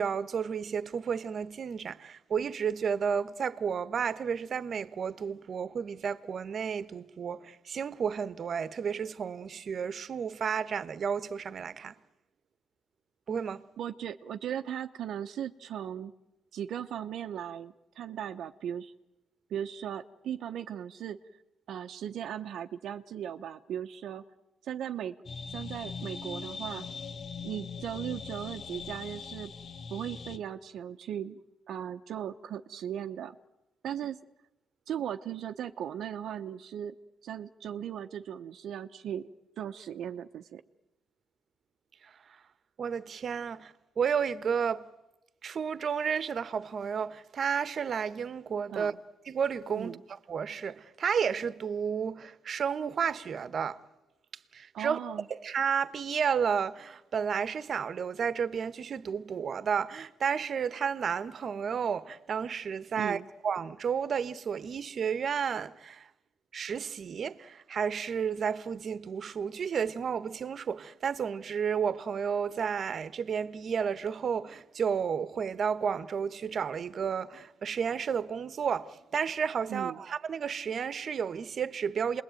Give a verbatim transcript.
要做出一些突破性的进展。我一直觉得在国外，特别是在美国读博，会比在国内读博辛苦很多哎，特别是从学术发展的要求上面来看，不会吗？我觉我觉得他可能是从几个方面来看待吧，比如比如说第一方面可能是呃时间安排比较自由吧，比如说像在美像在美国的话，你周六周日节假日是不会被要求去呃做科实验的，但是就我听说在国内的话，你是像周六啊这种你是要去做实验的这些。我的天啊！我有一个初中认识的好朋友，他是来英国的嗯帝国理工读嗯，的博士，他也是读生物化学的。之后哦，他毕业了，本来是想要留在这边继续读博的，但是她的男朋友当时在嗯广州的一所医学院实习，还是在附近读书，具体的情况我不清楚。但总之，我朋友在这边毕业了之后，就回到广州去找了一个呃实验室的工作，但是好像嗯。他们那个实验室有一些指标要。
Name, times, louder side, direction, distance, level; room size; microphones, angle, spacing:
voice 1, 0.0-11.9 13.3-13.6 42.0-42.1 42.8-44.9 45.4-48.9 49.3-50.0 50.3-53.8 54.5-55.0 55.3-66.1 66.5-82.2, right 7 dB, 50° right, 1.1 m, -32 dB
voice 2, 13.8-16.1 16.5-18.9 19.5-21.2 21.7-24.2 24.6-25.1 25.5-26.9 27.4-29.5 29.9-31.4 31.7-33.3 33.8-34.2 34.9-36.9 37.2-39.3 39.6-40.6 48.7-49.0 49.8-50.0 54.7-55.2 63.0-63.2 79.7-80.0, right 9 dB, 70° right, 0.9 m, -37 dB
sound 1, 25.2-30.4, left 5 dB, 50° left, 1.5 m, -41 dB
28.0 x 21.0 x 9.2 m
cardioid pair, 90°, 0 cm